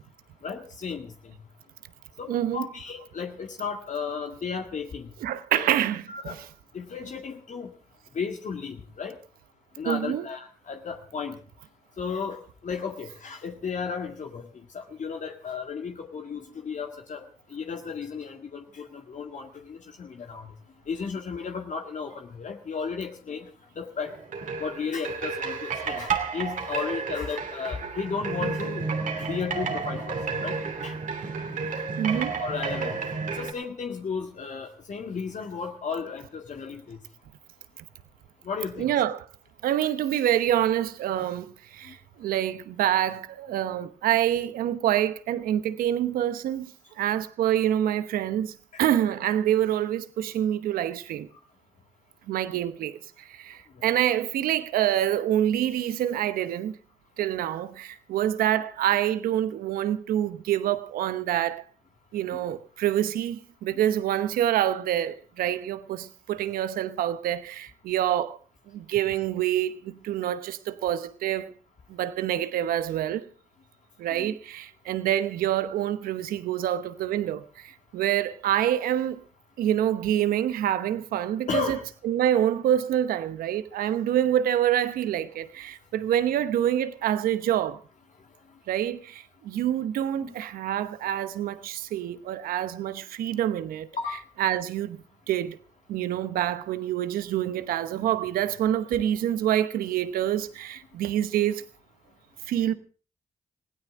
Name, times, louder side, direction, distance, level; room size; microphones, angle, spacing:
voice 1, 0.4-1.3 2.2-5.1 5.6-5.7 6.1-6.4 6.7-7.7 8.1-9.2 9.8-11.4 12.0-20.5 20.9-23.5 23.8-24.1 24.6-28.9 29.2-30.9 32.4-33.0 33.4-37.0 38.4-38.9 41.9-42.0 48.7-48.8 53.8-54.0 57.2-57.3 74.1-74.3 81.5-81.8 90.2-90.4 93.9-94.2, left 5 dB, 55° left, 1.9 m, -34 dB
voice 2, 2.3-2.7 5.2-6.4 9.8-10.3 32.0-32.3 38.8-39.2 39.6-51.3 52.3-56.8 57.2-61.6 62.1-68.4 68.7-71.5 71.9-73.3 74.0-79.2 79.6-81.8 82.0-87.8 88.7-93.9 94.4-95.6 95.9-101.6 102.5-102.7, right 11 dB, 85° right, 1.0 m, -26 dB
sound 1, 24.0-33.5, right 5 dB, 65° right, 2.7 m, -31 dB
20.5 x 16.5 x 3.7 m
supercardioid pair, 50°, 15 cm